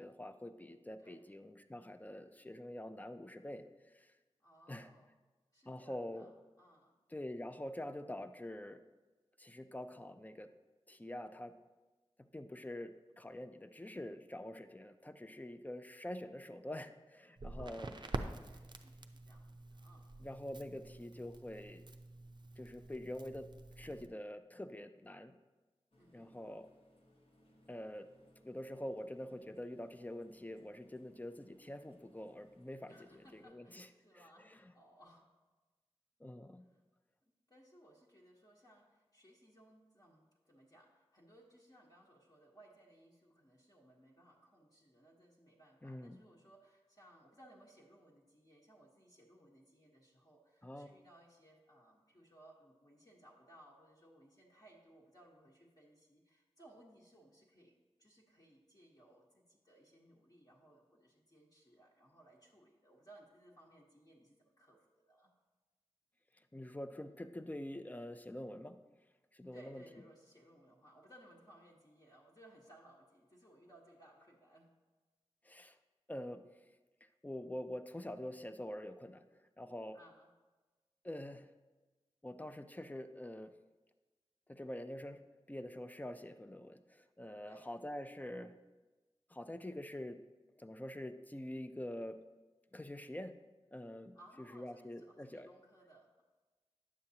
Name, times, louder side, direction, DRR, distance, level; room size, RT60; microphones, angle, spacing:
voice 1, 0.0-3.7 3.9-4.1 4.7-4.9 5.7-6.3 7.1-8.8 9.4-10.5 10.9-11.5 12.2-17.9 20.2-21.8 22.6-25.3 26.1-26.7 27.7-28.1 28.4-33.9 34.1-34.2 36.2-36.7 45.8-46.2 50.6-50.9 66.5-68.8 69.3-69.8 75.4-75.8 76.1-76.4 77.0-79.3 79.6-80.0 81.0-81.5 82.2-83.5 84.5-85.2 85.5-88.5 89.3-90.2 90.6-92.2 92.7-93.4 93.7-94.2 94.5-95.5, left 1 dB, 15° left, 9 dB, 0.4 m, -46 dB
voice 2, 4.4-5.1 5.5-7.0 17.6-20.2 26.0-26.3 32.8-35.3 36.6-36.8 37.2-57.7 58.0-65.3 69.5-74.7 79.9-80.3 87.5-87.8 94.1-96.2, right 1 dB, 35° left, -4 dB, 1.1 m, -63 dB
Crackle, 17.4-24.1, right 2 dB, 45° right, 0.5 m, -47 dB
sound 1, 25.9-33.4, equal, 60° left, 1.1 m, -68 dB
9.6 x 7.2 x 2.8 m, 1.2 s
wide cardioid pair, 75°, 11 cm